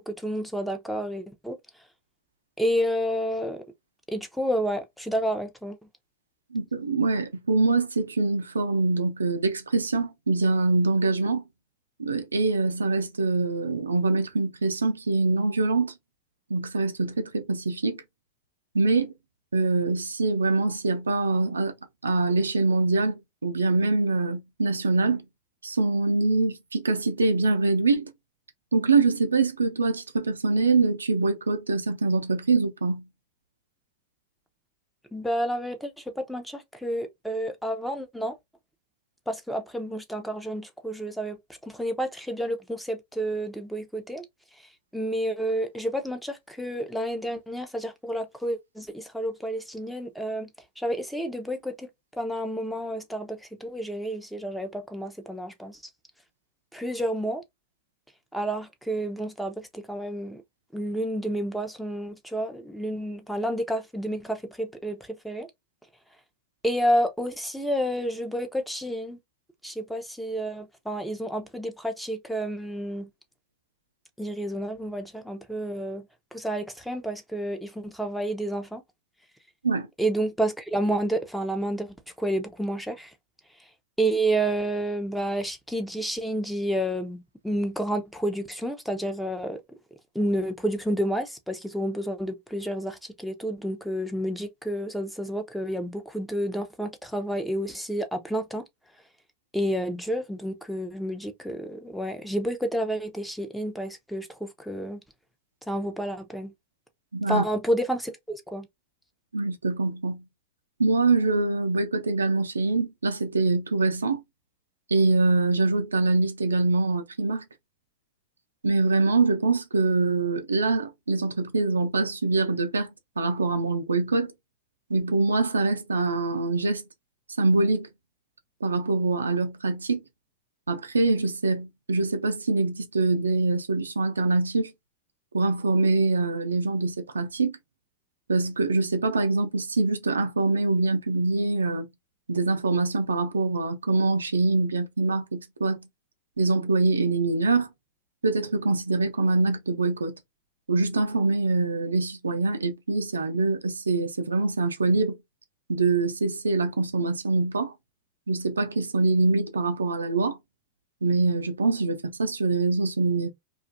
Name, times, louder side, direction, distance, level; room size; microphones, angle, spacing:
voice 1, 0.0-1.6 2.6-3.6 4.1-5.8 35.1-38.4 39.3-44.2 44.9-50.5 50.8-51.9 52.2-55.8 56.7-57.4 58.3-60.4 60.7-65.5 66.6-69.2 69.6-73.1 74.2-76.1 76.3-78.8 80.0-83.1 84.0-89.6 90.1-98.6 99.5-105.0 105.7-106.5 107.3-108.7, right 1 dB, ahead, 0.6 m, -30 dB
voice 2, 6.5-11.4 12.0-15.9 16.5-18.0 18.7-19.1 19.5-21.7 22.0-25.2 25.6-28.1 28.7-33.1 79.6-79.9 107.1-107.4 109.3-110.2 110.8-114.2 114.9-117.4 118.6-122.9 123.2-124.3 124.9-126.8 127.4-127.9 128.6-130.0 130.7-134.7 135.3-137.6 138.3-141.9 142.3-145.9 146.4-147.7 148.2-150.2 150.7-155.2 155.7-157.7 158.3-160.4 161.0-163.3, right 3 dB, 90° right, 0.4 m, -24 dB
2.4 x 2.3 x 2.5 m
hypercardioid pair, 95°, 0 cm